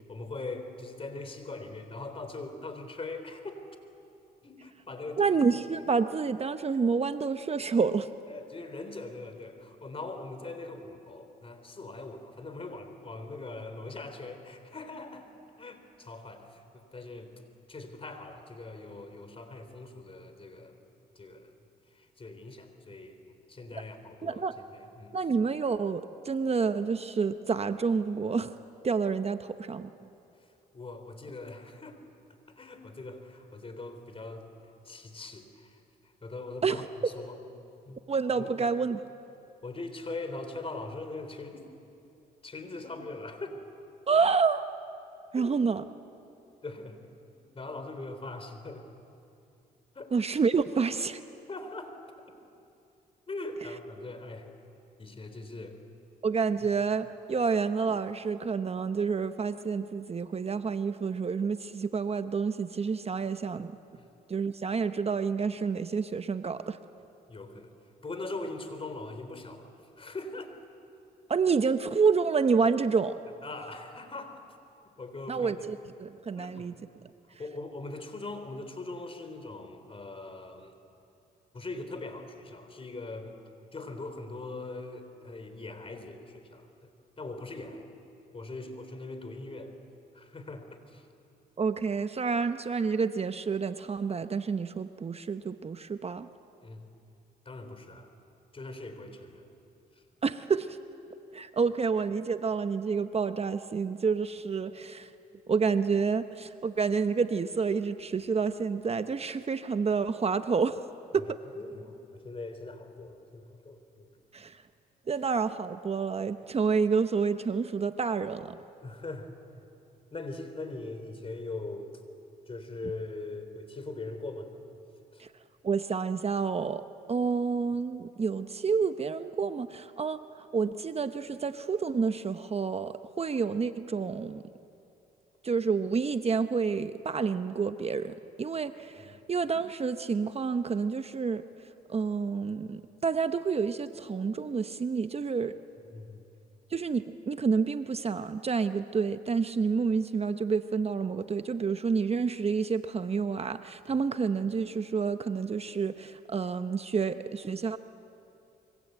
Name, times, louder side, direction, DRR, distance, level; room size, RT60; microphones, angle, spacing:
voice 1, 0.1-3.6 4.4-5.4 5.7-5.8 8.3-15.3 15.6-17.3 17.7-20.8 21.2-21.5 21.9-25.2 30.7-32.0 32.5-34.5 34.8-35.8 36.2-37.4 37.9-38.0 38.4-38.7 39.6-41.7 42.4-43.5 45.3-45.5 46.6-47.0 47.5-48.9 49.9-50.1 51.5-52.3 53.3-54.5 55.0-55.8 57.4-57.5 63.9-64.1 67.3-67.7 68.0-70.5 73.4-74.5 75.0-75.5 76.4-76.7 77.3-80.7 81.5-83.4 83.7-87.9 88.3-89.7 90.1-91.1 96.6-96.9 97.5-98.1 98.5-99.5 111.1-114.1 118.8-119.4 120.1-121.9 122.5-124.5 125.1-125.2 139.0-139.2 145.9-146.2, left 2 dB, 35° left, 8 dB, 3.7 m, -41 dB
voice 2, 5.2-8.1 24.2-24.5 25.1-28.5 28.8-29.9 36.6-36.8 38.1-39.0 44.1-44.7 45.3-45.8 50.1-51.2 56.2-63.7 64.3-66.8 71.3-73.1 75.3-76.7 91.6-96.3 100.2-100.8 101.3-105.1 105.5-110.8 111.1-111.4 114.3-114.6 115.1-118.6 125.2-125.3 125.6-126.8 127.1-130.2 130.5-134.4 135.4-141.5 141.9-145.6 146.7-157.8, right 5 dB, 35° right, 10 dB, 0.9 m, -29 dB
26.0 x 23.5 x 8.1 m, 2.7 s
cardioid pair, 70°, 17 cm